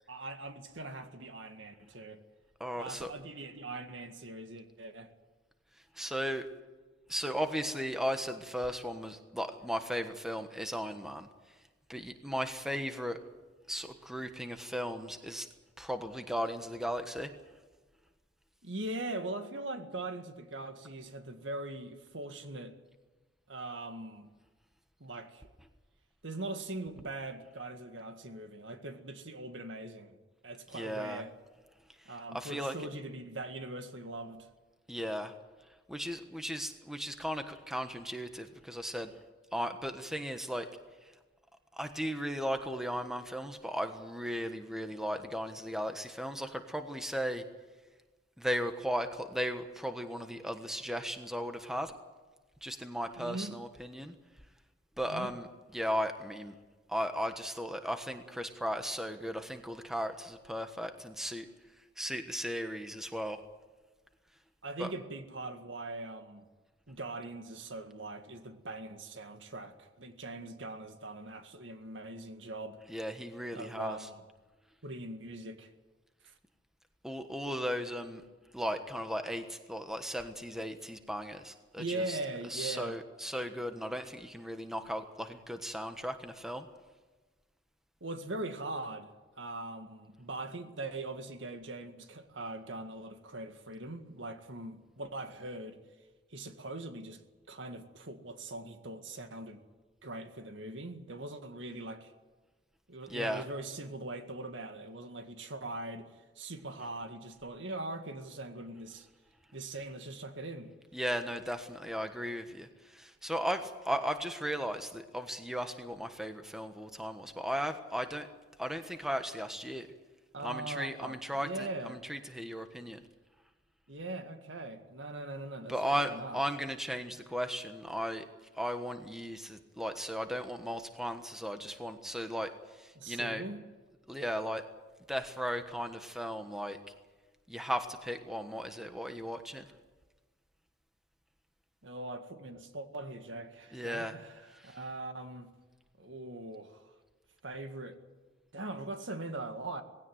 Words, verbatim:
I, I, it's gonna have to be Iron Man two. All right, so I'll give you the Iron Man series in there. So, so obviously, I said the first one was like my favorite film is Iron Man, but my favorite sort of grouping of films is probably Guardians of the Galaxy. Yeah, well, I feel like Guardians of the Galaxy has had the very fortunate, um, like, there's not a single bad Guardians of the Galaxy movie. Like, they've literally all been amazing. It's quite yeah. rare. Um, I feel like trilogy to be that universally loved. Yeah, which is which is which is kind of counterintuitive because I said, I. But the thing is, like, I do really like all the Iron Man films, but I really, really like the Guardians of the Galaxy films. Like, I'd probably say they were quite. They were probably one of the other suggestions I would have had, just in my personal mm-hmm. opinion. But um, yeah, I, I mean, I, I just thought that I think Chris Pratt is so good. I think all the characters are perfect and suit suit the series as well. I think but, a big part of why um, Guardians is so liked is the banging soundtrack. I think James Gunn has done an absolutely amazing job. Yeah, he really of, has. Um, putting in music. All all of those um like kind of like eight like, like seventies eighties bangers are yeah, just are yeah. so so good, and I don't think you can really knock out like a good soundtrack in a film. Well, it's very hard, um, but I think they obviously gave James uh, Gunn a lot of creative freedom. Like, from what I've heard, he supposedly just kind of put what song he thought sounded great for the movie. There wasn't really like it was, yeah. it was very simple the way he thought about it. It wasn't like he tried super hard. He just thought, yeah, I reckon this will sound good in this this scene. Let's just chuck it in. Yeah, no, definitely, I agree with you. So I've I've just realised that obviously you asked me what my favourite film of all time was, but I have I don't I don't think I actually asked you. Uh, I'm intrigued. I'm intrigued. Yeah. To, I'm intrigued to hear your opinion. Yeah. Okay. No. No. No. No. no. But I I'm, I'm going to change the question. I I want you to like. So I don't want multiple answers. I just want so like you know, yeah, like death row kind of film. Like you have to pick one. What is it? What are you watching? No, I put me in the spotlight here, Jack. Yeah. Um. Oh, favorite. Damn, I've got so many that I like.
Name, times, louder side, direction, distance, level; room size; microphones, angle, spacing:
voice 1, 0.1-2.2 2.7-5.1 18.6-22.8 23.5-24.3 25.0-25.4 26.2-30.2 30.4-31.3 32.1-34.5 53.2-53.6 55.0-55.3 64.6-66.5 66.9-72.8 73.5-74.2 74.8-75.7 81.8-83.0 88.0-95.8 96.3-97.2 97.5-99.6 100.0-102.1 102.9-106.1 106.4-109.1 109.5-110.7 120.3-122.0 123.9-126.4 133.0-133.6 141.8-145.5 146.0-146.9 147.4-148.0 148.5-149.8, right 2 dB, 75° right, 1.9 m, -41 dB
voice 2, 2.6-3.1 6.0-6.5 7.1-11.3 11.9-13.2 13.7-15.5 15.8-17.3 30.7-31.2 32.3-32.7 34.9-35.3 35.9-39.1 39.5-40.7 41.7-47.4 48.4-51.9 52.6-54.1 55.0-55.5 55.7-56.5 56.9-61.5 62.0-63.4 64.8-64.9 72.9-74.1 77.0-78.2 78.5-82.2 82.5-86.7 103.1-103.4 110.9-118.3 118.6-119.9 120.4-123.0 125.7-128.3 128.6-133.4 134.1-134.7 135.1-136.8 137.5-139.7 143.7-144.1 144.6-144.8, equal, ahead, 1.3 m, -36 dB
19.0 x 16.5 x 9.3 m
head